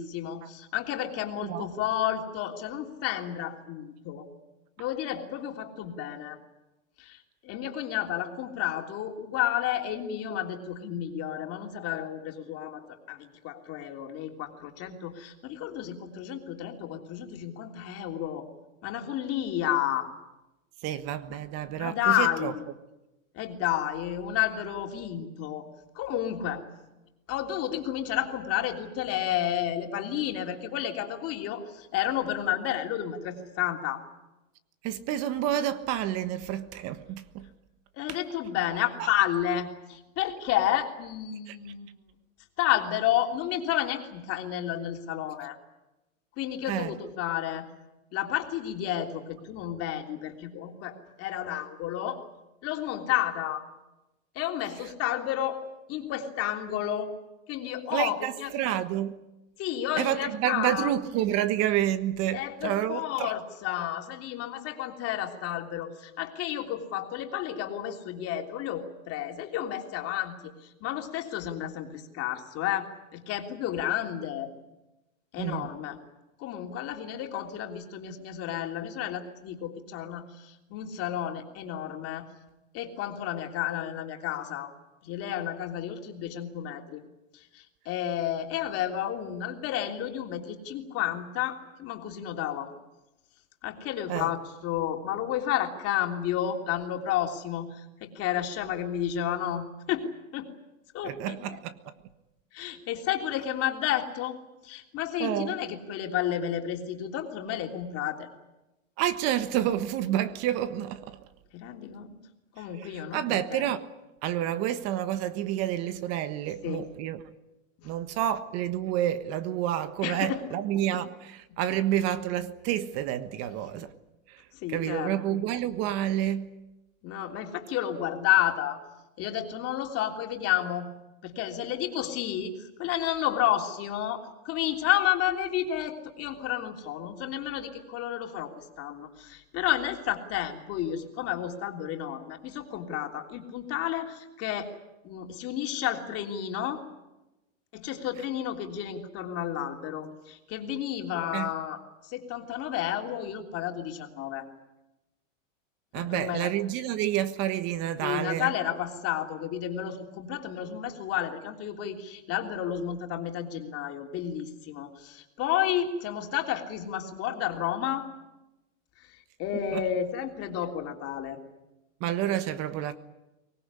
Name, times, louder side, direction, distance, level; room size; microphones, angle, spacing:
voice 1, 0.0-4.3 4.8-6.4 7.0-18.5 18.8-20.1 21.8-22.6 23.3-25.7 26.0-26.6 27.3-34.0 37.9-41.9 42.6-45.6 46.4-47.7 48.1-52.2 52.6-53.6 54.4-55.6 55.9-57.1 57.5-58.5 59.6-60.9 62.3-70.5 70.8-72.9 73.1-74.5 75.3-76.0 76.4-82.3 82.7-84.7 85.0-87.0 87.3-92.7 93.6-100.1 100.3-100.5 100.9-101.6 102.5-104.4 104.6-108.3 111.5-112.2 112.6-113.7 116.6-116.9 117.8-117.9 120.0-120.4 124.5-125.4 127.0-128.8 129.2-130.9 131.2-144.7 145.0-146.8 147.7-154.5 155.9-156.5 158.0-168.1 169.4-171.4, left 11 dB, 35° left, 3.3 m, -31 dB
voice 2, 20.8-22.5 34.8-37.5 38.1-38.2 41.5-41.6 46.7-46.9 57.9-59.2 60.0-63.3 75.4-75.7 94.1-94.3 101.0-101.7 105.2-105.6 109.0-111.2 112.8-113.8 114.2-117.2 117.8-123.9 124.3-124.4 124.7-126.5 151.3-151.5 155.9-158.5 169.7-169.8 172.0-172.9, right 12 dB, 40° right, 1.4 m, -29 dB
24.0 x 19.5 x 9.9 m
hypercardioid pair, 135°, 39 cm